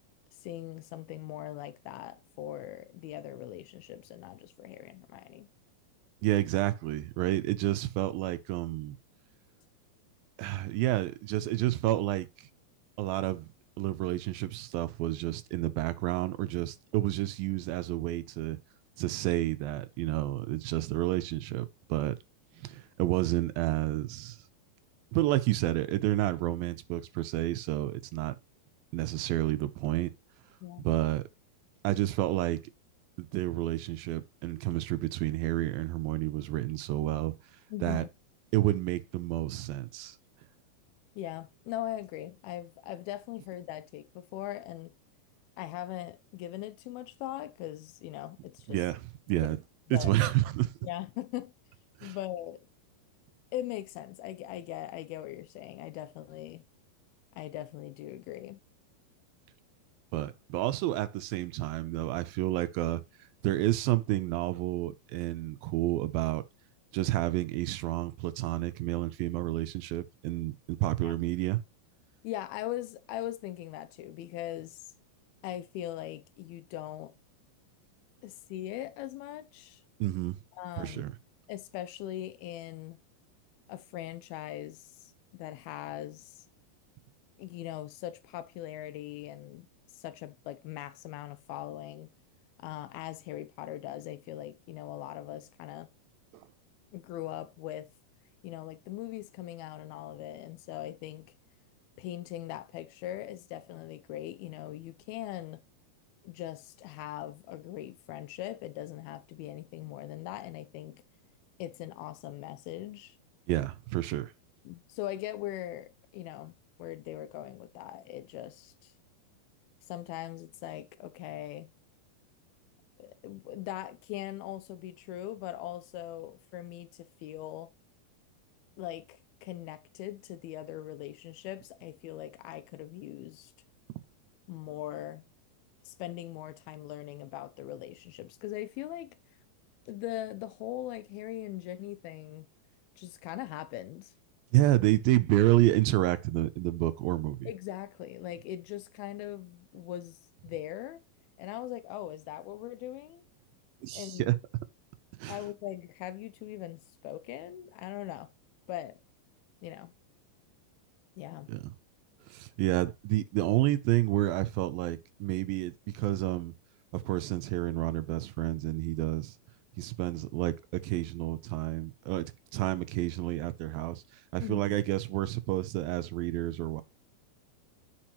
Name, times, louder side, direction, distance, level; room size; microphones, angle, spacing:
voice 1, 0.4-5.5 30.6-30.9 37.7-38.1 41.2-44.9 45.6-48.8 49.4-49.6 49.9-50.1 50.8-51.5 52.0-52.7 53.5-56.6 57.4-58.6 71.0-71.1 72.2-74.8 75.4-77.1 78.2-79.8 80.5-81.1 81.5-83.0 83.7-86.4 87.4-89.7 89.9-92.1 92.6-95.9 96.9-97.9 98.4-101.3 102.0-105.6 106.2-111.0 111.6-113.2 114.7-118.9 119.9-121.7 123.0-127.7 128.8-133.5 134.5-135.2 135.9-139.1 139.9-142.5 143.0-144.1 147.5-151.0 151.4-153.2 153.9-154.3 155.3-158.3 158.7-159.0 159.6-159.9 161.2-161.5 174.4-174.8, left 14 dB, 85° left, 2.6 m, -40 dB
voice 2, 6.2-9.0 10.4-12.3 13.0-13.5 13.8-18.6 19.0-22.2 22.6-24.4 25.1-28.4 28.9-30.1 30.8-31.2 31.8-32.6 33.2-37.3 37.8-38.0 38.5-40.2 48.7-49.6 49.9-50.7 52.0-52.2 60.1-63.0 63.4-66.4 66.9-71.6 80.0-80.4 80.8-81.1 113.5-114.3 144.5-147.5 153.8-154.4 155.2-155.4 161.5-161.7 162.3-166.5 166.9-169.3 169.8-174.0 174.3-176.8, right 16 dB, 80° right, 2.3 m, -29 dB
8.7 x 5.3 x 2.9 m
omnidirectional pair, 4.3 m